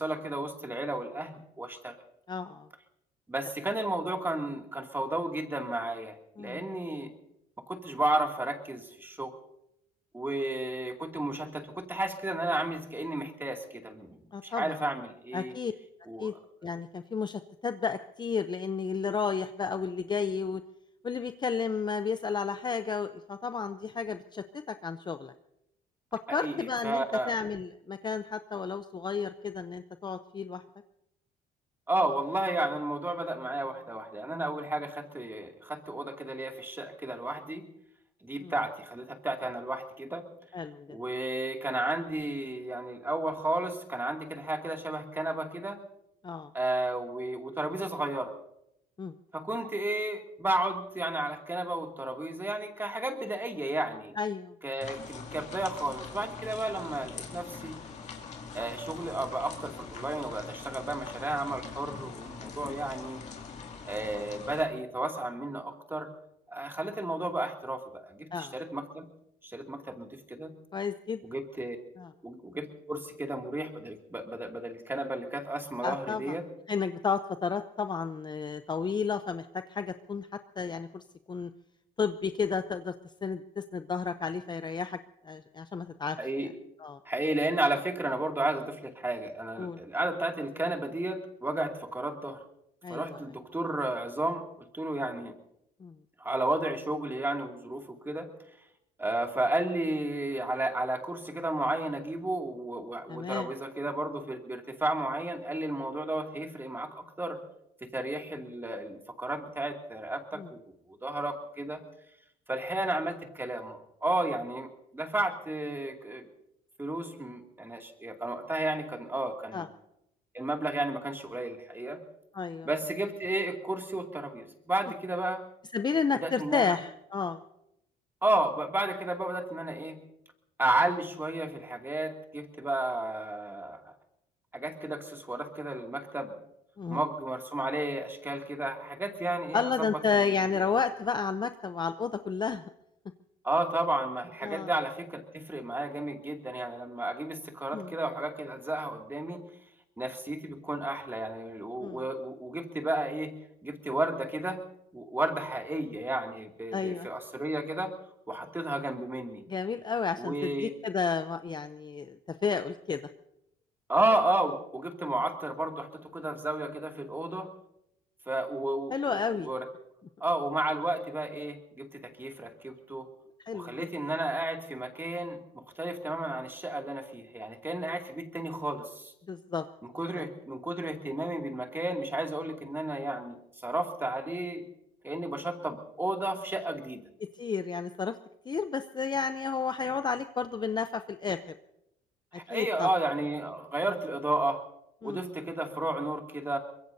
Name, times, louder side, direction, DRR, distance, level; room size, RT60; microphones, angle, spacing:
voice 1, 0.0-2.0 3.3-7.1 7.7-9.3 10.1-15.5 16.1-16.3 26.3-27.3 31.9-37.6 38.2-40.3 40.9-45.8 46.5-48.3 49.3-54.2 54.6-57.8 58.5-63.2 63.8-66.1 66.5-69.0 69.4-70.5 71.2-71.8 72.2-76.5 86.2-86.5 87.0-92.4 92.9-95.3 96.2-98.3 99.0-107.4 107.8-110.6 111.0-111.8 112.5-116.3 116.8-119.7 120.3-122.0 122.6-125.4 126.2-126.8 128.2-130.0 130.6-133.9 134.5-136.4 136.9-139.9 140.6-140.8 143.4-149.4 150.0-153.3 153.6-154.6 154.9-157.9 158.3-159.4 160.2-160.7 163.9-167.5 168.3-169.7 170.2-173.1 173.5-179.1 179.8-184.7 185.0-187.0 192.3-194.6 195.0-196.6, right 1 dB, 15° right, 2 dB, 2.5 m, -32 dB
voice 2, 2.3-2.7 6.4-6.6 14.3-14.8 15.3-15.7 16.2-16.3 16.6-20.6 21.0-25.3 26.1-30.6 38.4-38.5 40.5-41.0 46.2-46.5 49.0-49.1 54.2-54.5 68.3-68.5 70.7-71.2 72.0-72.1 75.8-76.4 76.7-80.3 80.6-81.0 81.3-81.5 82.0-82.9 83.2-85.0 85.2-86.2 86.8-87.0 89.6-89.8 92.8-93.2 95.8-96.0 103.1-103.5 110.3-110.5 119.5-119.7 122.3-122.7 125.7-127.4 136.8-137.0 139.5-142.6 144.4-144.7 147.7-147.9 151.8-152.0 156.7-157.1 159.5-163.0 168.9-169.5 173.5-173.9 179.3-179.6 180.2-180.3 187.4-188.2 188.5-191.5 192.5-192.9 195.0-195.3, left 5 dB, 25° left, 10 dB, 0.7 m, -32 dB
sound 1, 54.8-64.6, left 5 dB, 45° left, 2.6 m, -43 dB
24.0 x 22.0 x 2.8 m, 0.81 s
cardioid pair, 110°, 17 cm